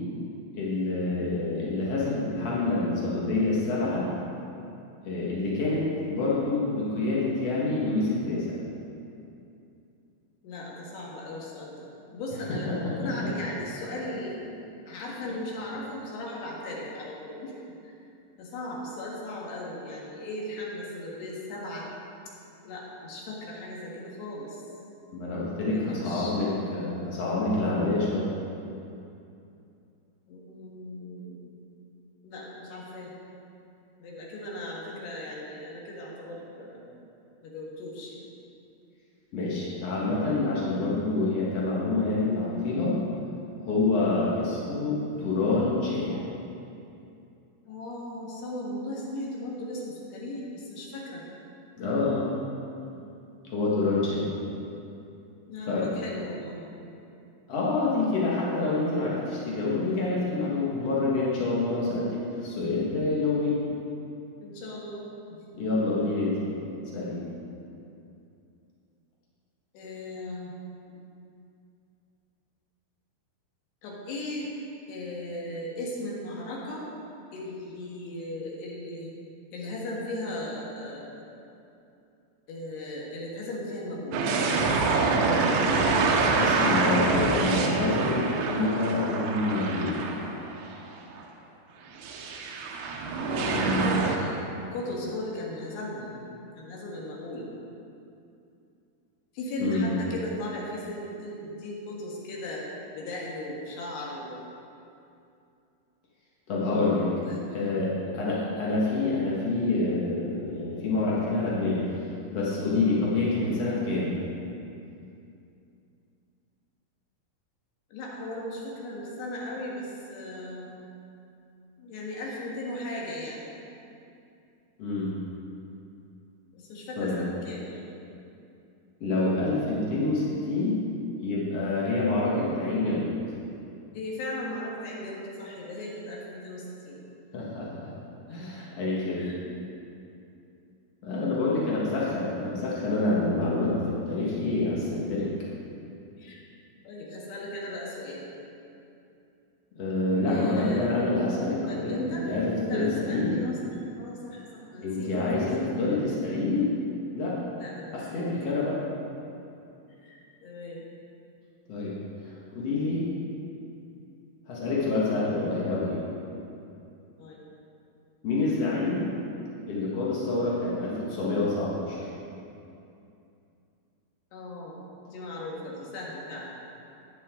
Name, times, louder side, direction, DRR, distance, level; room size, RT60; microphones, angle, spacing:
voice 1, 0.5-4.1 5.0-8.6 12.6-13.1 25.1-28.3 39.3-42.9 43.6-46.2 51.8-52.3 53.5-54.3 55.7-55.8 57.5-63.6 65.5-66.6 66.9-67.2 86.4-88.2 88.5-90.3 93.5-94.1 99.6-99.9 106.5-107.1 107.5-111.9 112.3-114.2 124.8-125.1 127.0-127.2 129.0-130.8 131.2-133.1 137.3-137.9 138.3-139.2 141.0-145.3 149.7-153.3 154.8-156.7 157.1-157.4 157.9-158.8 161.7-161.9 162.5-163.0 164.5-166.0 168.2-169.0 169.7-172.1, left 2 dB, 90° left, -6 dB, 1.3 m, -27 dB
voice 2, 10.4-14.4 14.9-17.6 17.8-17.9 18.4-21.9 22.6-24.6 25.7-26.6 30.3-31.4 32.2-33.1 34.0-36.9 37.4-38.3 47.7-51.3 52.9-53.1 55.5-57.0 64.4-65.4 69.7-70.5 73.8-74.5 74.9-76.9 77.3-79.1 79.5-81.1 82.5-84.3 90.0-90.5 93.3-96.2 96.6-97.5 99.3-102.6 102.9-104.4 107.2-107.4 107.9-108.2 117.9-120.8 121.8-123.6 126.5-127.8 133.9-137.0 138.9-139.5 146.2-146.4 146.9-148.3 150.3-150.9 151.7-155.7 157.6-158.0 159.9-160.9 167.2-167.4 174.3-176.5, left 1 dB, 65° left, -3 dB, 3.4 m, -37 dB
sound 1, 84.1-90.7 91.1-91.2 92.0-94.2, right 3 dB, 90° right, 3.5 m, -26 dB
13.5 x 9.7 x 3.8 m, 2.6 s
omnidirectional pair, 5.5 m